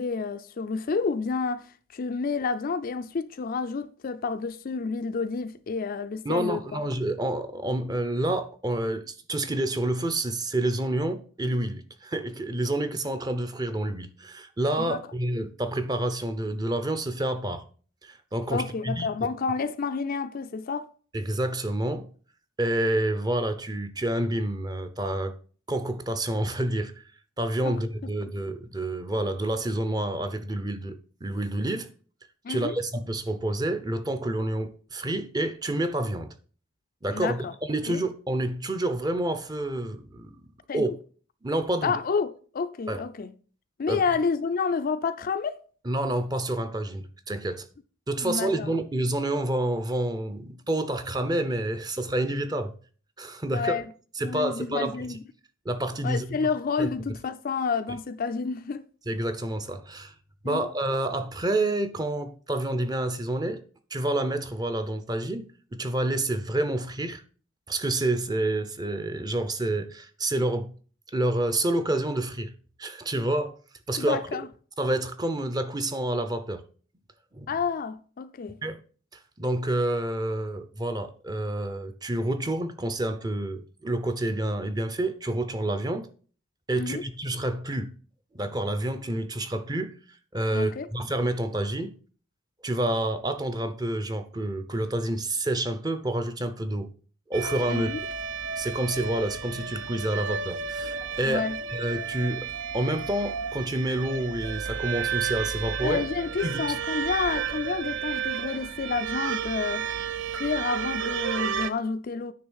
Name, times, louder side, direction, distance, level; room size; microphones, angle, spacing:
voice 1, 0.0-1.6 1.9-6.8 14.8-15.0 18.5-20.9 27.6-27.8 32.4-32.7 37.1-37.5 37.9-38.0 40.7-41.0 41.8-43.3 43.8-45.6 48.2-48.7 53.5-53.8 54.2-55.2 56.0-58.8 60.4-60.7 74.0-74.5 77.5-78.6 86.7-87.0 90.5-90.9 97.7-98.0 101.2-101.6 105.8-109.9 110.3-112.3, left 5 dB, 45° left, 0.4 m, -29 dB
voice 2, 6.2-17.6 18.0-19.1 21.1-22.1 22.6-25.3 25.7-27.0 27.4-31.9 32.5-36.3 37.0-40.4 40.7-40.9 41.4-41.9 42.9-43.0 43.9-44.0 45.8-47.7 48.1-52.7 53.2-53.8 54.1-55.2 55.6-56.4 56.8-56.9 59.1-60.1 60.4-63.6 63.9-67.2 67.7-70.7 71.1-72.5 72.8-73.5 73.9-74.2 74.8-76.6 77.3-77.6 78.6-78.8 79.1-86.1 86.7-87.9 88.3-90.0 90.3-91.9 92.6-96.9 97.3-97.9 98.6-101.4 101.7-102.5 102.7-106.0 106.4-106.8, right 1 dB, 20° right, 0.6 m, -28 dB
sound 1, 97.3-111.7, right 7 dB, 60° right, 0.6 m, -32 dB
9.5 x 3.3 x 6.3 m
head